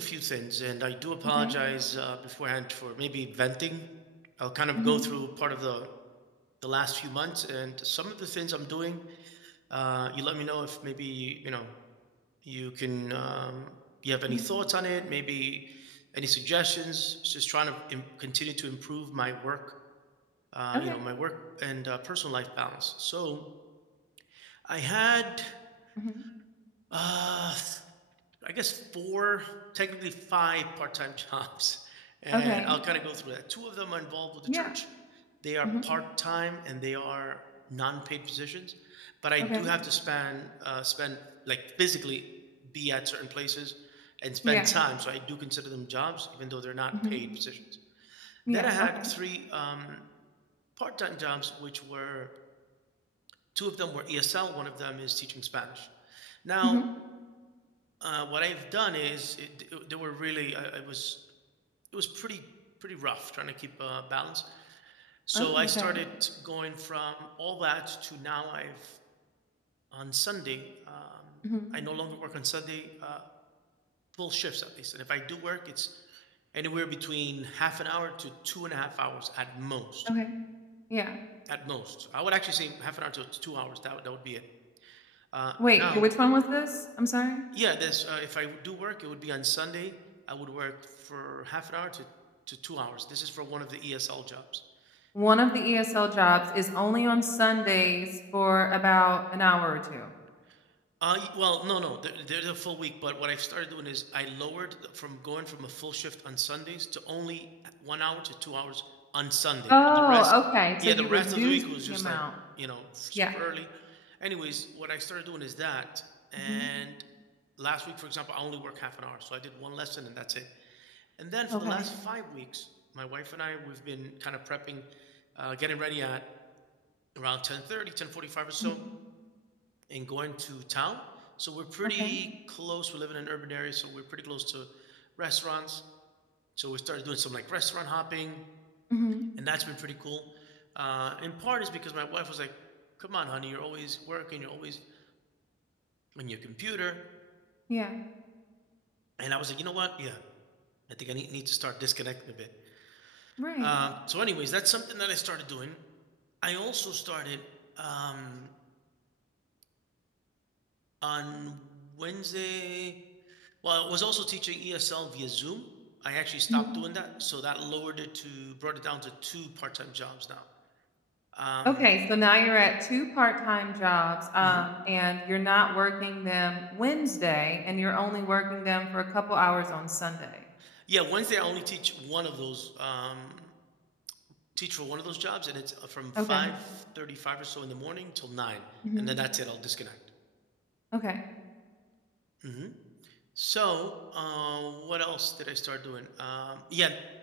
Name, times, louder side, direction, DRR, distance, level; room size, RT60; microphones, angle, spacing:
voice 1, 0.0-3.9 4.4-5.9 6.6-11.7 12.4-13.7 14.0-19.6 20.5-21.3 21.6-23.5 24.3-25.6 26.2-26.3 26.9-27.8 28.4-34.9 35.4-37.4 37.7-41.2 41.5-42.2 42.7-47.6 48.0-50.0 50.8-52.3 53.6-56.8 58.0-61.2 61.9-62.4 62.8-69.0 69.9-71.4 71.7-73.2 74.2-76.3 76.5-80.1 81.5-84.4 84.8-86.0 87.5-89.9 90.3-92.0 92.5-94.6 94.9-95.0 101.0-107.5 107.8-108.9 109.1-110.3 110.8-112.2 112.6-116.1 116.3-117.0 117.6-122.7 122.9-126.2 127.2-128.8 129.9-131.0 131.4-135.8 136.6-138.4 139.4-142.5 143.0-144.8 146.2-147.0 149.2-150.2 151.0-152.5 152.8-153.3 153.6-155.8 156.4-157.4 157.8-158.5 161.0-163.0 163.3-165.6 166.0-170.4 171.3-171.9 174.4-174.6 180.6-183.5 184.6-188.6 189.0-190.0 192.4-192.7 193.4-196.9, right 7 dB, 75° right, 13 dB, 0.5 m, -34 dB
voice 2, 32.3-32.7 34.5-34.7 35.6-35.8 39.5-39.6 44.4-44.6 46.9-47.2 48.5-48.9 56.6-56.8 65.3-65.9 71.4-71.8 80.1-80.3 80.9-81.2 85.6-87.4 95.1-98.1 98.3-100.1 109.7-111.6 111.9-112.3 113.2-113.3 116.4-116.7 121.5-121.9 128.6-128.8 132.0-132.2 138.9-139.2 147.7-147.9 153.4-153.7 166.5-166.6 171.6-180.4 186.2-186.4 188.8-189.1 190.9-191.2, left 2 dB, 15° left, 9 dB, 0.5 m, -26 dB
13.5 x 5.3 x 7.4 m, 1.5 s
head